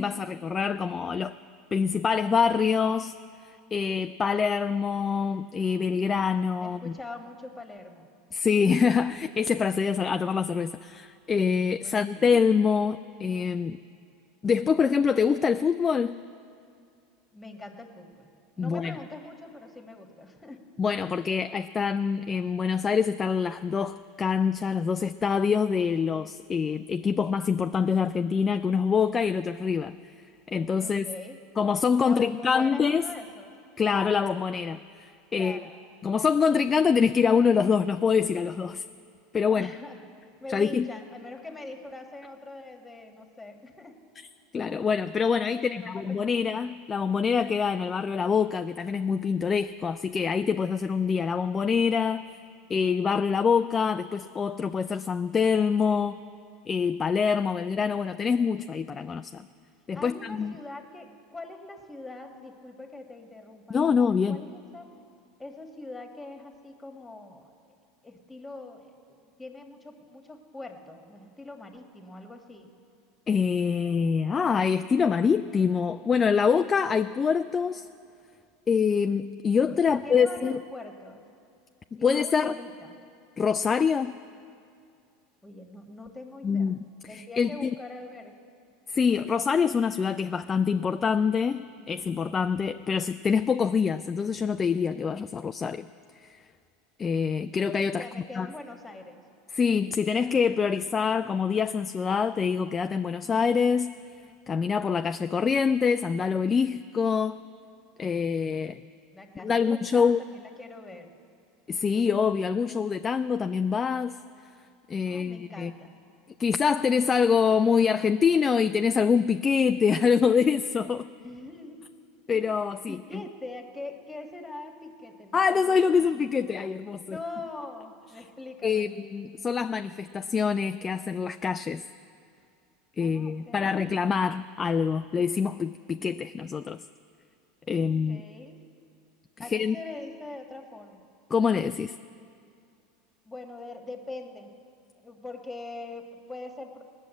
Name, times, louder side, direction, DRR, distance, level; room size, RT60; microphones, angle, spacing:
voice 1, 0.0-1.3 1.7-3.1 3.7-6.9 8.3-13.8 14.4-16.2 18.6-18.9 20.8-30.0 30.5-31.1 31.6-33.1 33.8-35.6 36.0-38.8 39.3-39.7 40.5-40.9 44.5-52.2 52.7-56.2 56.7-59.4 59.9-60.5 63.7-64.4 73.3-77.9 78.7-80.6 81.9-82.5 83.4-84.1 86.4-87.7 88.9-95.9 96.3-96.4 97.0-98.0 98.4-98.5 99.5-104.0 104.5-107.4 108.0-108.8 109.4-110.2 111.7-114.2 114.9-115.7 116.4-121.1 122.3-123.0 125.3-127.2 128.6-131.8 133.0-136.8 137.7-138.2 139.5-139.8 141.3-141.9, left 6 dB, 25° left, 10 dB, 0.3 m, -25 dB
voice 2, 6.6-8.1 11.8-12.3 17.3-18.3 18.6-20.6 30.8-31.4 32.0-33.5 35.3-35.8 39.5-40.1 40.4-43.9 45.5-46.0 46.3-46.4 59.9-64.9 65.4-67.5 68.0-68.9 69.4-72.7 79.9-81.2 82.0-82.9 85.4-86.7 87.1-88.4 98.0-99.2 109.1-111.1 115.0-115.9 121.2-121.9 122.3-122.4 122.9-126.2 127.0-129.0 133.0-134.0 137.8-138.6 139.4-141.0 143.2-144.5 145.0-146.8, left 2 dB, 10° left, 4 dB, 1.5 m, -43 dB
18.5 x 6.3 x 8.3 m, 2.4 s
hypercardioid pair, 95°, 0 cm